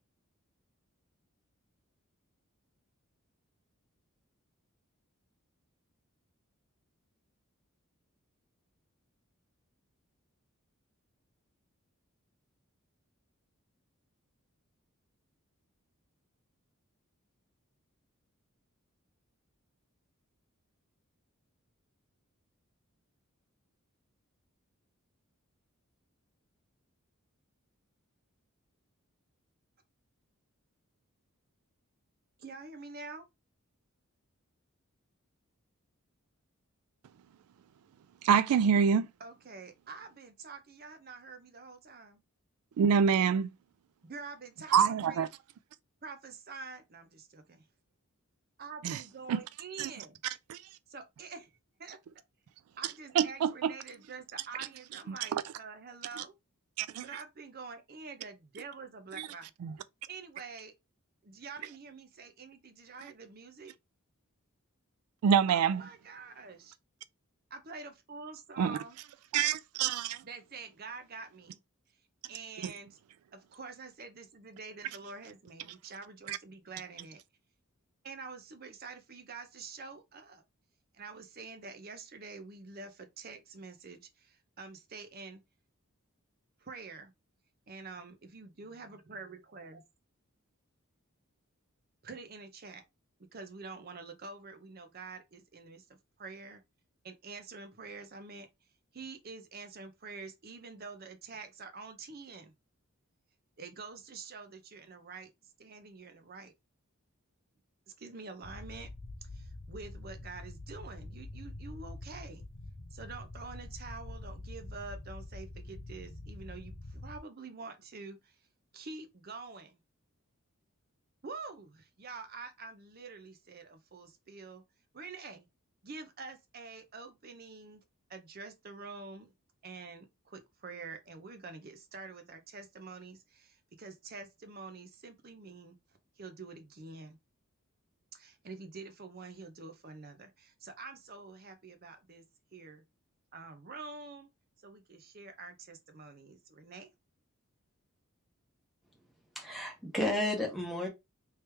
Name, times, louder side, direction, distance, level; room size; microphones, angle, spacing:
voice 1, 32.4-33.2 39.2-42.2 44.1-45.3 46.0-47.7 48.6-50.2 50.9-51.5 51.8-52.0 52.8-56.3 57.0-59.5 60.1-60.7 61.2-63.7 65.5-66.8 67.5-69.0 70.2-71.6 72.3-73.0 73.3-77.2 78.0-80.4 80.9-85.4 86.6-87.1 87.7-89.8 92.0-92.8 93.3-96.6 97.0-98.5 98.9-102.5 103.6-106.5 107.9-108.9 109.2-112.5 112.9-118.4 118.7-119.8 121.2-124.6 124.9-125.5 125.8-127.8 128.1-129.3 129.6-135.8 136.2-137.2 138.1-142.2 142.5-142.8 143.3-144.3 144.6-146.9, right 4 dB, 45° right, 0.6 m, -47 dB
voice 2, 38.2-39.1 42.8-43.5 44.7-45.3 48.8-49.0 49.3-49.4 49.8-49.9 50.5-50.6 53.2-53.7 55.3-55.4 56.8-57.1 59.2-59.3 59.6-59.7 65.2-65.8 68.6-68.8 69.3-70.2 72.6-72.7 76.3-76.4, right 7 dB, 85° right, 0.3 m, -26 dB
sound 1, 108.4-117.2, left 2 dB, 55° left, 0.7 m, -45 dB
voice 3, 149.3-150.9, left 1 dB, ahead, 1.1 m, -32 dB
3.2 x 3.0 x 3.3 m
head